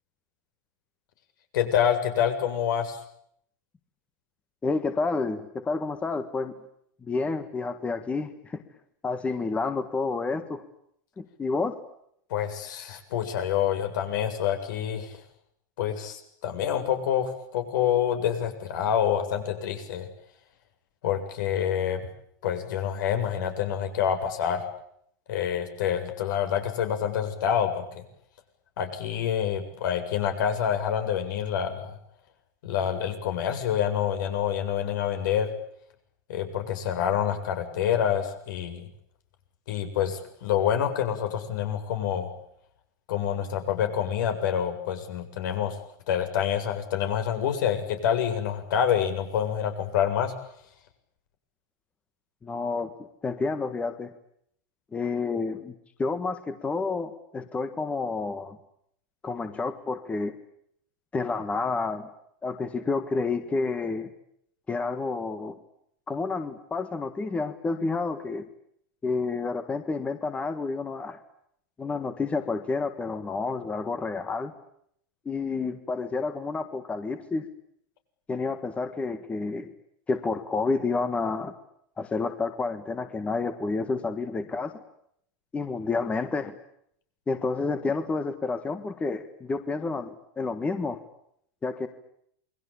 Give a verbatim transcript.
¿Qué tal? ¿Qué tal? ¿Cómo vas? Hey, ¿qué tal? ¿Qué tal? ¿Cómo estás? Pues bien, fíjate aquí, asimilando todo esto. ¿Y vos? Pues, pucha, yo, yo también estoy aquí, pues también un poco, poco desesperado, bastante triste, porque, pues yo no sé, imagínate, no sé qué va a pasar. Eh, Este, esto, la verdad que estoy bastante asustado porque aquí, eh, pues, aquí en la casa dejaron de venir la, la- el comercio, ya no, ya no, ya no vienen a vender eh, porque cerraron las carreteras y Y pues lo bueno es que nosotros tenemos como, como nuestra propia comida, pero pues no tenemos, te- está en esa, tenemos esa angustia de que qué tal y se nos acabe y no podemos ir a comprar más. No, te entiendo, fíjate. Eh, yo más que todo estoy como, como en shock porque de la nada, al principio creí que, que era algo como una falsa noticia. ¿Te has fijado que, que de repente inventan algo y digo, no, ah, una noticia cualquiera, pero no, es algo real? Y pareciera como un apocalipsis. ¿Quién iba a pensar que, que, que por COVID iban a hacer la tal cuarentena que nadie pudiese salir de casa y mundialmente? Y entonces entiendo tu desesperación porque yo pienso en, la- en lo mismo, ya que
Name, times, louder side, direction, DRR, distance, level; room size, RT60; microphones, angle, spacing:
voice 1, 1.5-3.0 12.3-15.2 15.8-20.1 21.0-22.0 22.4-24.6 25.3-28.0 28.8-32.0 32.6-35.5 36.3-38.9 39.7-42.3 43.1-45.8 46.1-50.3, left 9 dB, 70° left, 7 dB, 7.4 m, -27 dB
voice 2, 4.6-6.5 7.0-8.6 9.0-10.6 11.2-11.7 52.4-52.9 53.2-54.1 54.9-55.7 56.0-58.6 59.2-60.3 61.1-62.1 62.4-64.1 64.7-65.6 66.1-68.5 69.0-71.2 71.8-74.5 75.2-77.5 78.3-79.7 80.1-81.5 82.0-84.8 85.5-86.5 87.3-91.0 91.6-91.9, left 4 dB, 10° left, 9 dB, 1.7 m, -29 dB
28.5 x 22.5 x 8.7 m, 0.71 s
supercardioid pair, 155°, 11 cm